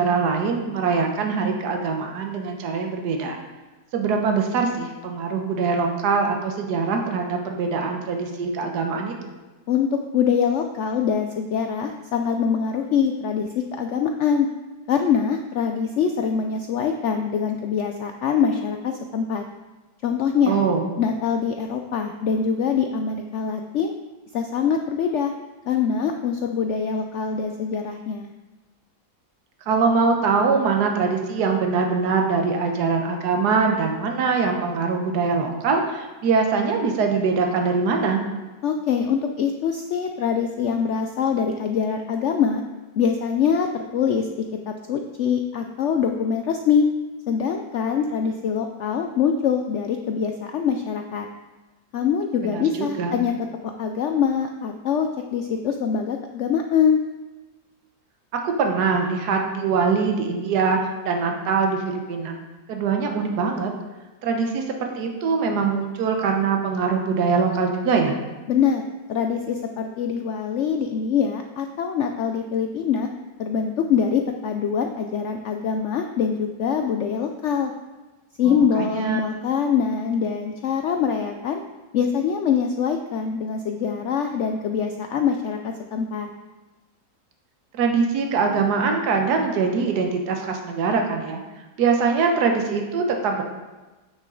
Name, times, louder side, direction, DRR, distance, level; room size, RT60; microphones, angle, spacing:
voice 1, 0.0-3.4 3.9-9.3 20.5-20.9 29.7-38.2 52.4-53.2 58.3-62.4 62.7-63.7 64.2-68.2 78.4-79.3 87.7-91.4 91.8-93.4, right 5 dB, 80° right, 3 dB, 1.5 m, -23 dB
voice 2, 9.7-14.5 14.9-19.4 20.0-20.6 21.0-23.9 24.3-25.3 25.7-28.3 38.6-42.6 43.0-46.9 47.3-51.3 51.9-53.3 53.6-57.0 68.5-68.8 69.1-73.1 73.4-77.7 78.4-81.6 81.9-86.3, left 7 dB, 75° left, 5 dB, 0.6 m, -24 dB
8.9 x 6.5 x 3.8 m, 1.2 s
omnidirectional pair, 1.7 m